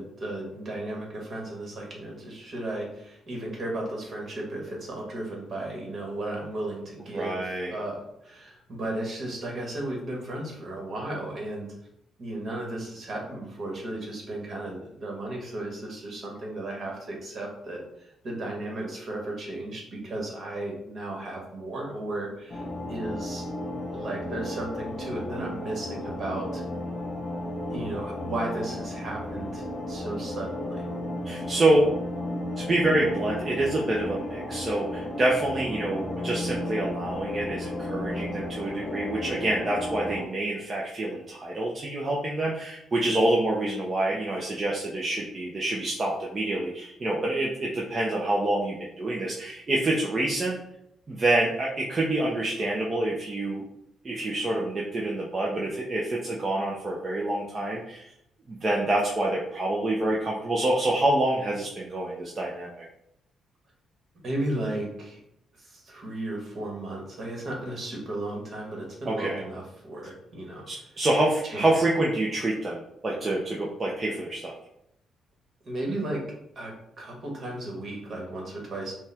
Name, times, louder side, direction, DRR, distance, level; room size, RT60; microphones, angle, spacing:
voice 1, 0.0-11.7 12.2-22.6 22.9-23.4 23.9-26.6 27.7-30.9 64.2-65.2 65.6-70.6 71.5-71.8 75.6-76.2 76.5-78.9, right 1 dB, 50° right, -1 dB, 1.6 m, -35 dB
voice 2, 7.1-7.8 31.2-31.9 32.6-50.6 51.1-53.6 54.0-58.1 58.5-62.8 69.1-69.4 70.7-74.5, right 1 dB, 30° right, -3 dB, 0.7 m, -27 dB
sound 1, 22.5-40.2, left 1 dB, 35° left, 1.0 m, -34 dB
5.3 x 2.4 x 3.5 m, 0.78 s
cardioid pair, 90°, 0 cm